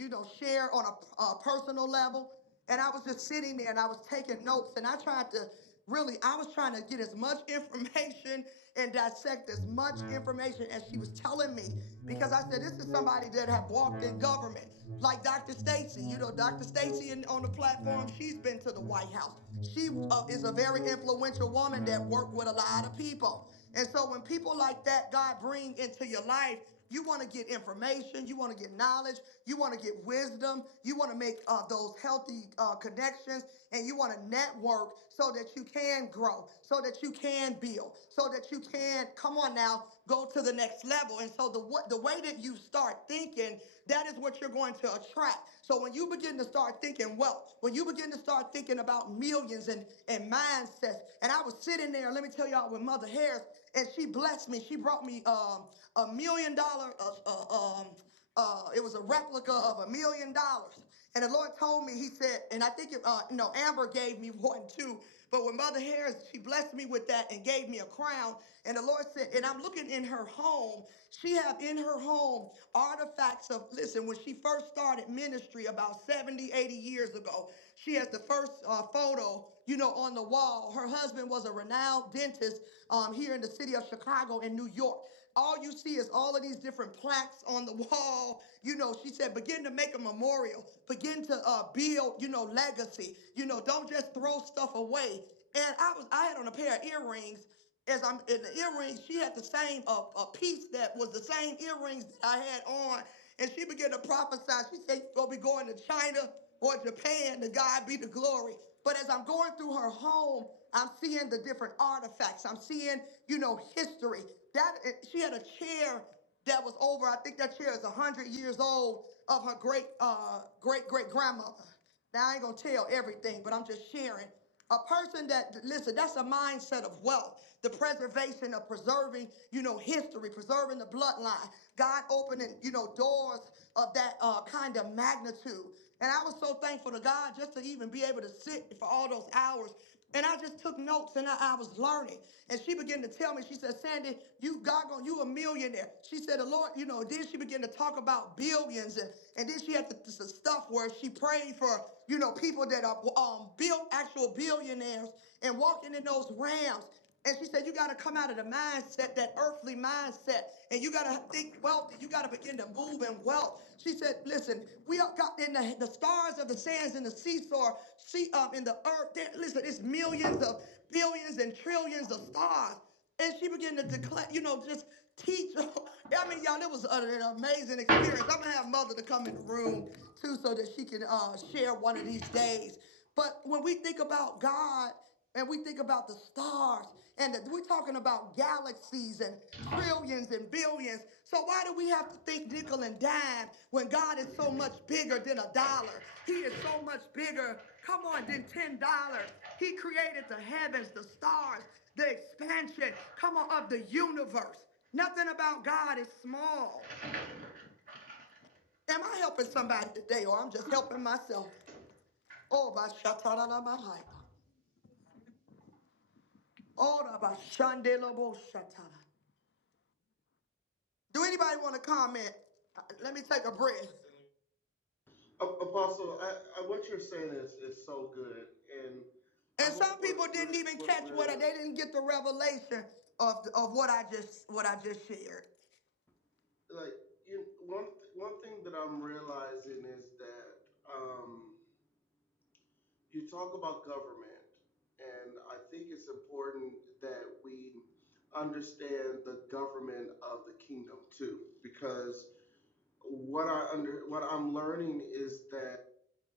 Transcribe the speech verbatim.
you know, share on a, a personal level. And I was just sitting there and I was taking notes, and I tried to really, I was trying to get as much information and dissect as much information as she was telling me, because I said, this is somebody that have walked in government, like Doctor Stacy. You know, Doctor Stacy on the platform, she's been to the White House. She uh, is a very influential woman that worked with a lot of people. And so when people like that God bring into your life, you want to get information, you want to get knowledge, you want to get wisdom, you want to make uh, those healthy uh, connections, and you want to network so that you can grow, so that you can build, so that you can, come on now, go to the next level. And so the, the way that you start thinking, that is what you're going to attract. So when you begin to start thinking wealth, when you begin to start thinking about millions and, and mindsets, and I was sitting there, let me tell y'all, with Mother Harris, and she blessed me. She brought me um, a million dollar, uh, uh, um, uh, it was a replica of a million dollars. And the Lord told me, he said, and I think, it, uh, no, Amber gave me one too. But when Mother Harris, she blessed me with that and gave me a crown. And the Lord said, and I'm looking in her home, she have in her home artifacts of, listen, when she first started ministry about seventy, eighty years ago, she has the first uh, photo, you know, on the wall. Her husband was a renowned dentist um, here in the city of Chicago and New York. All you see is all of these different plaques on the wall. You know, she said, begin to make a memorial, begin to uh, build, you know, legacy. You know, don't just throw stuff away. And I was, I had on a pair of earrings. As I'm in the earrings, she had the same uh, a piece that was the same earrings that I had on. And she began to prophesy. She said, you're going to be going to China or Japan, to God be the glory. But as I'm going through her home, I'm seeing the different artifacts. I'm seeing, you know, history. That she had a chair that was over, I think that chair is one hundred years old, of her great, uh, great, great grandmother. Now, I ain't going to tell everything, but I'm just sharing. A person that, listen, that's a mindset of wealth, the preservation of preserving, you know, history, preserving the bloodline, God opening, you know, doors of that uh, kind of magnitude. And I was so thankful to God just to even be able to sit for all those hours. And I just took notes and I, I was learning. And she began to tell me, she said, Sandy, you God, gonna, you a millionaire. She said, the Lord, you know, then she began to talk about billions. And, and then she had the, the stuff where she prayed for, you know, people that are um, built actual billionaires and walking in those realms. And she said, you got to come out of the mindset, that earthly mindset, and you got to think wealthy. You got to begin to move in wealth. She said, listen, we are got in the, the stars of the sands and the seesaw, see, um, in the earth. There, listen, it's millions of billions and trillions of stars. And she began to declare, you know, just teach. I mean, y'all, it was an amazing experience. I'm going to have Mother to come in the room, too, so that she can uh, share one of these days. But when we think about God, and we think about the stars, and the, we're talking about galaxies and trillions and billions. So why do we have to think nickel and dime when God is so much bigger than a dollar? He is so much bigger, come on, than ten dollars. He created the heavens, the stars, the expansion, come on, of the universe. Nothing about God is small. Am I helping somebody today, or I'm just helping myself? Oh, my shatana mahai. Do anybody want to comment? Let me take a breath. Apostle, I, I, what you're saying is, is so good. And and some people didn't even catch what I, they didn't get the revelation of of what I just what I just shared. Like you, one one thing that I'm realizing is that um, you talk about government. And I think it's important that we understand the government of the kingdom too, because what I under what I'm learning is that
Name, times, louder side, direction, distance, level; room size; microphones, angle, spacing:
voice 1, 0.0-2.2 2.7-5.5 5.9-8.4 8.8-11.7 12.1-14.6 15.0-19.3 19.6-23.4 23.7-26.6 26.9-29.2 29.5-33.4 33.7-34.9 35.2-39.8 40.1-43.6 43.9-45.4 45.6-51.0 51.2-53.4 53.7-55.6 56.0-58.0 58.4-60.7 61.1-65.0 65.3-68.4 68.6-70.8 71.1-72.5 72.7-77.4 77.8-79.4 79.7-82.5 82.9-84.9 85.4-88.3 88.6-95.2 95.5-97.4 97.9-106.3 106.6-108.6 108.8-110.4 110.7-113.0 113.3-114.2 114.5-116.0 116.5-119.0 119.3-121.7 122.1-124.3 124.7-127.3 127.6-131.5 131.8-133.4 133.8-135.7 136.0-139.7 140.1-142.2 142.5-144.1 144.4-149.1 149.4-151.8 152.1-155.1 155.4-156.8 157.2-160.4 160.7-163.5 163.8-167.7 168.1-170.5 170.9-172.8 173.2-174.8 175.2-175.8 176.1-179.8 180.2-182.7 183.2-184.9 185.3-186.9 187.2-189.4 189.6-191.0 191.3-196.0 196.3-197.6 197.8-199.3 199.6-201.6 202.0-204.6 204.9-206.9 208.9-211.5 212.5-214.0 216.8-218.9 221.1-222.3 223.0-224.2 229.6-232.8 233.2-235.4, left 5 dB, 70° left, 0.5 m, -33 dB
sound 1, 9.5-25.3 25.7-25.8, equal, 85° right, 2.6 m, -43 dB
voice 2, 170.0-170.4 173.8-174.0 176.2-176.3 177.9-178.3 179.3-179.4 179.6-179.8 181.9-182.4 189.5-189.9 192.6-192.7 194.5-194.6 195.6-195.7 196.1-196.7 198.1-198.2 199.1-199.6 200.7-200.8 202.9-203.1 206.8-208.4 210.6-210.7 211.7-211.8 212.3-212.4, right 1 dB, 45° right, 2.3 m, -37 dB
voice 3, 225.1-229.0 229.6-231.4 236.7-236.9 237.3-240.5 240.8-241.5 243.1-244.4 245.0-247.8 248.3-252.2 253.0-255.8, left 1 dB, 10° left, 0.7 m, -41 dB
5.3 x 5.0 x 4.7 m
head